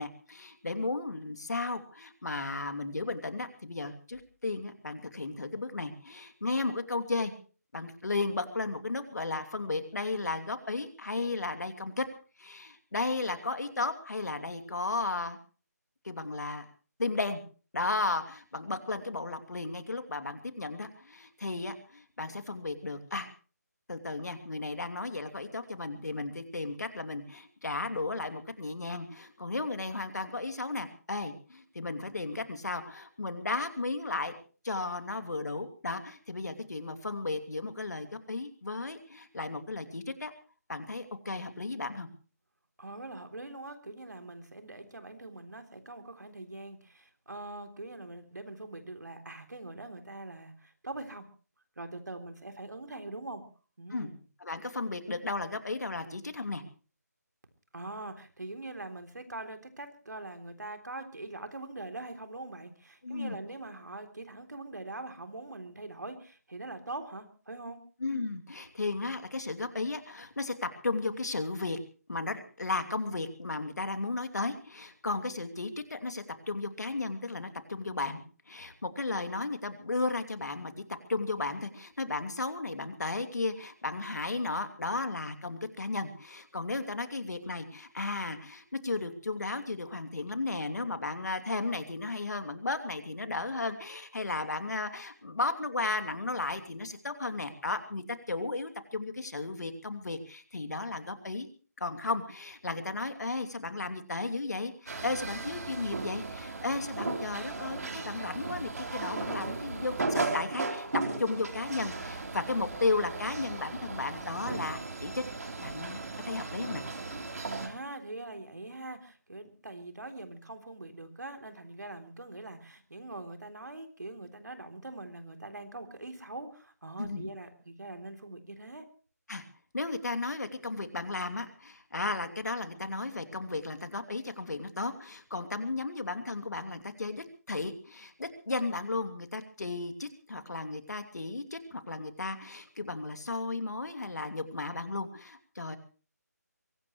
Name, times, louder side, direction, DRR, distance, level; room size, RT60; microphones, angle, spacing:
voice 1, 0.0-7.3 7.7-12.0 12.4-15.4 16.0-16.6 17.0-17.4 17.7-23.3 23.9-34.3 34.6-40.3 40.7-42.1 53.9-54.1 54.4-56.6 63.0-63.4 68.0-71.8 72.1-78.2 78.5-80.7 81.1-101.5 101.8-110.9 111.2-115.2 115.6-116.8 127.0-127.3 129.3-129.4 129.7-145.8, left 3 dB, 75° left, 8 dB, 2.8 m, -34 dB
voice 2, 42.8-51.3 51.8-53.4 53.8-54.1 57.7-67.8 117.6-128.9, right 2 dB, 90° right, 6 dB, 3.5 m, -43 dB
sound 1, 104.9-117.7, right 3 dB, 60° right, 3.9 m, -36 dB
23.0 x 18.0 x 3.2 m, 0.39 s
figure-of-eight pair, 165°, 9 cm